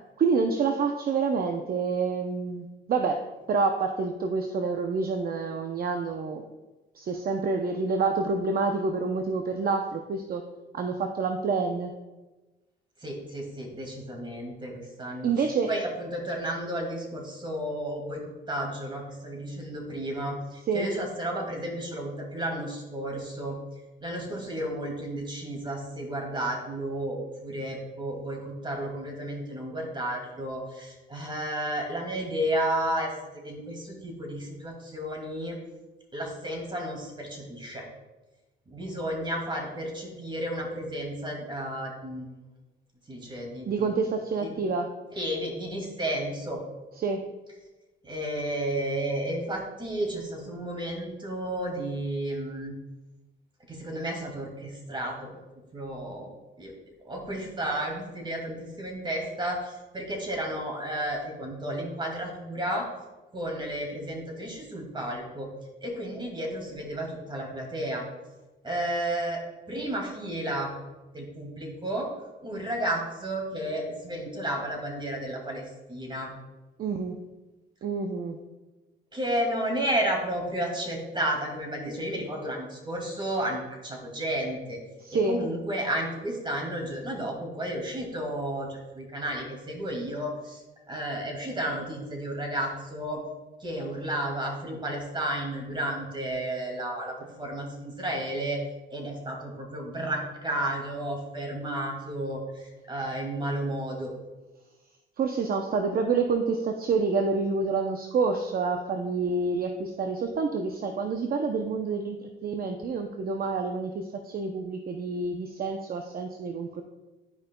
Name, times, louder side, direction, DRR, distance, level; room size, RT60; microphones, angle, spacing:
voice 1, 0.2-6.4 6.9-10.4 10.7-11.9 15.2-15.7 20.7-20.9 43.7-44.9 47.0-47.2 76.8-77.2 77.8-78.4 85.0-85.4 105.2-116.8, right 4 dB, 50° right, 4 dB, 0.6 m, -28 dB
voice 2, 13.0-23.6 24.0-35.6 36.1-37.8 38.7-42.3 43.1-43.9 44.4-44.5 45.1-46.6 48.0-52.8 53.7-55.3 55.7-56.3 56.6-56.7 57.0-62.9 63.3-65.5 65.8-68.0 68.6-69.4 69.7-70.7 71.1-72.1 72.4-76.3 79.1-84.8 85.1-90.6 90.9-93.2 93.6-98.6 98.9-104.1, right 1 dB, 25° right, 0 dB, 2.3 m, -32 dB
12.0 x 5.2 x 2.2 m, 1.1 s
cardioid pair, 90°, 20 cm